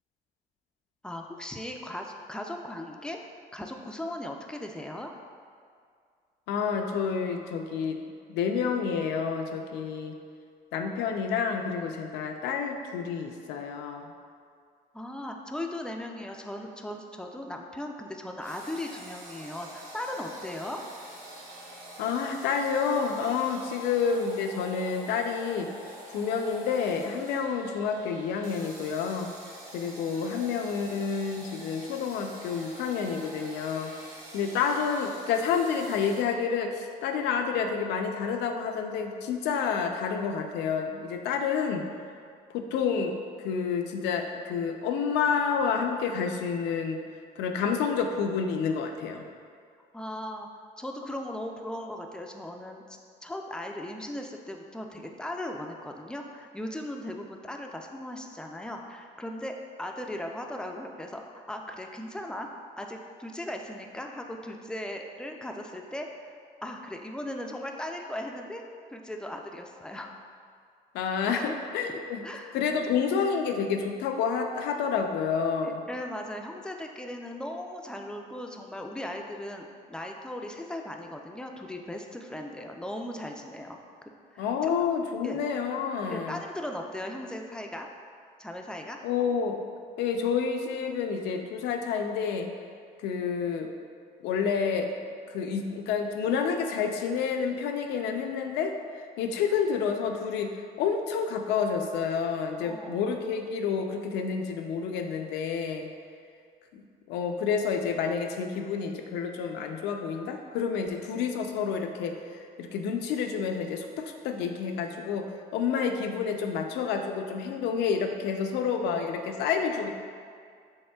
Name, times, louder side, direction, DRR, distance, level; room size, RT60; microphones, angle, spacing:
voice 1, 1.0-3.2 3.5-5.1 14.9-20.8 49.9-50.5 50.8-61.2 61.5-62.5 62.8-68.6 68.9-70.1 71.2-71.8 72.2-72.6 75.6-83.8 84.3-84.7 85.2-85.4 86.1-87.9 88.4-89.0 102.6-103.3, left 1 dB, 5° left, 2 dB, 0.3 m, -38 dB
voice 2, 6.5-8.0 8.3-10.2 10.7-14.1 22.0-25.7 26.1-29.3 29.7-33.9 34.3-41.9 42.5-43.1 43.4-47.0 47.4-49.2 70.9-72.2 72.5-75.9 84.4-86.4 89.0-89.6 90.0-92.5 93.0-93.7 94.2-94.9 95.3-100.5 100.8-105.9 106.7-106.8 107.1-115.2 115.5-119.9, left 6 dB, 80° left, 4 dB, 0.4 m, -29 dB
sound 1, 18.4-36.2, right 1 dB, 50° right, 1.5 m, -46 dB
5.5 x 3.5 x 2.3 m, 2.2 s
cardioid pair, 110°, 17 cm